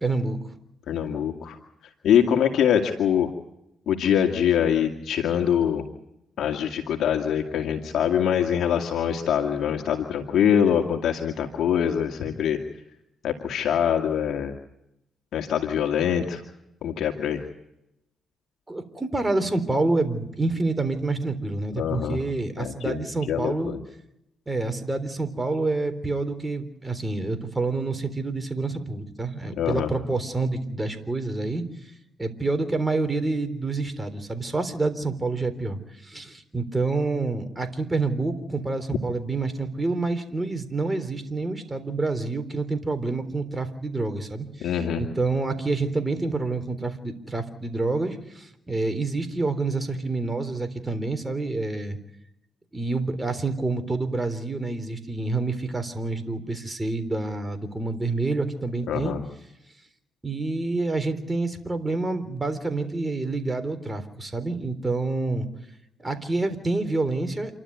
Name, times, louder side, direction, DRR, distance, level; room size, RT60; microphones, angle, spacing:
voice 1, 0.0-0.4 18.7-23.7 24.5-31.6 32.2-52.0 52.7-59.1 60.2-65.5 66.0-67.5, right 3 dB, 20° right, 9 dB, 3.7 m, -28 dB
voice 2, 0.9-1.6 2.0-3.3 3.9-5.8 6.4-12.6 13.2-14.5 15.3-16.4 16.8-17.4 21.8-22.2 22.6-23.8 29.5-29.9 44.6-45.0 58.9-59.2, left 9 dB, 75° left, 3 dB, 2.2 m, -24 dB
28.5 x 12.5 x 9.4 m, 0.81 s
supercardioid pair, 65°, 0 cm